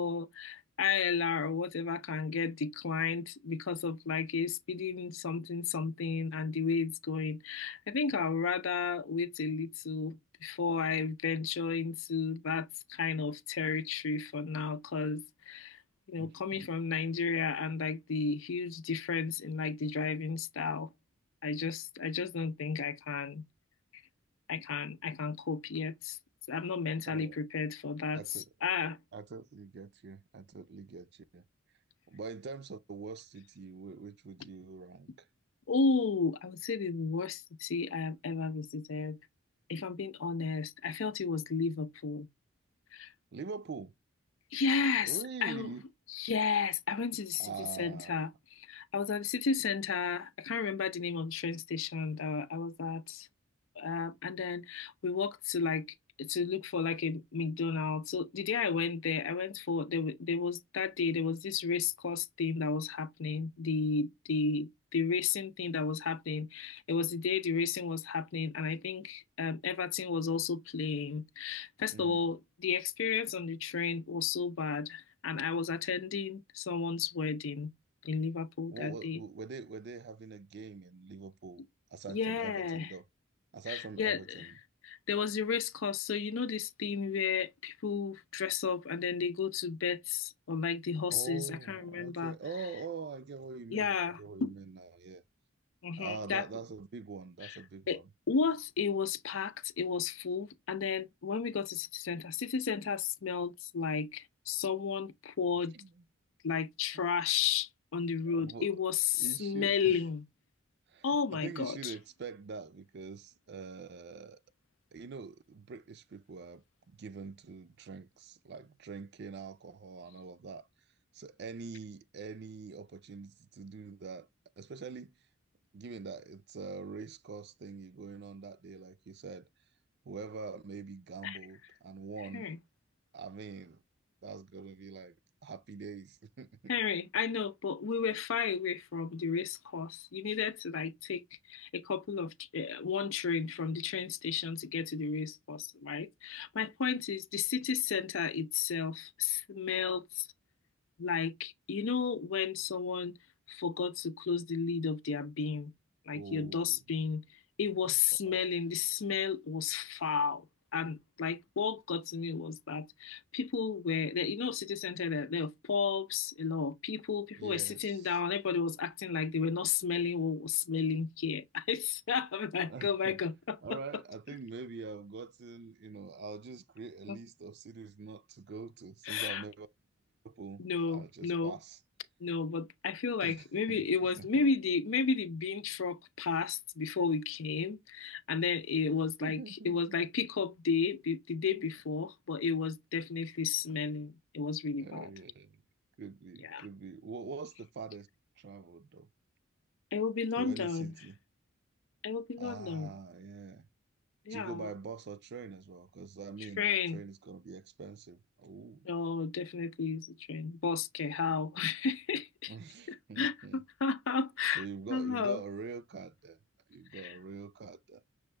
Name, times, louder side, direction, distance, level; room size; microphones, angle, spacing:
voice 1, 0.0-15.8 16.1-20.9 21.4-23.4 24.5-26.2 26.5-29.0 35.7-39.2 39.7-42.3 42.9-43.1 44.5-45.7 46.1-48.3 48.6-53.3 53.8-55.9 56.2-77.7 78.0-79.2 82.1-82.9 83.7-84.5 84.8-92.3 93.7-94.5 95.8-96.4 97.4-97.6 97.9-105.7 106.4-110.2 111.0-111.9 131.2-131.4 132.3-132.6 136.7-141.2 141.5-150.3 151.0-153.1 153.5-155.7 156.1-157.2 157.6-160.5 160.7-173.8 177.1-177.2 179.1-179.4 180.6-181.5 182.2-195.1 196.4-196.7 199.9-200.9 202.0-202.9 204.3-204.7 206.6-207.0 208.9-212.5 213.2-214.6 214.9-215.4 216.9-217.2, left 5 dB, 80° left, 0.5 m, -33 dB
voice 2, 16.2-16.7 27.1-27.4 28.1-28.5 29.1-31.4 32.1-35.3 43.3-43.9 45.0-45.8 47.4-48.2 71.9-72.3 78.7-81.6 81.9-83.0 83.5-84.6 91.1-95.2 96.0-98.0 105.7-105.9 108.3-108.7 109.2-110.0 110.9-114.4 114.9-120.6 121.1-124.3 124.6-125.1 125.7-129.5 130.1-132.5 133.1-133.8 134.2-135.2 135.4-136.7 156.1-156.8 158.2-158.4 167.4-168.2 172.7-173.2 173.6-179.7 180.2-181.8 183.2-184.5 189.2-190.0 191.6-191.7 194.8-195.6 196.0-198.1 198.4-199.1 200.4-201.2 202.4-203.7 204.3-208.9 212.5-213.6 214.5-216.4 216.7-218.0, right 5 dB, 55° right, 0.4 m, -45 dB
6.3 x 2.6 x 3.2 m
head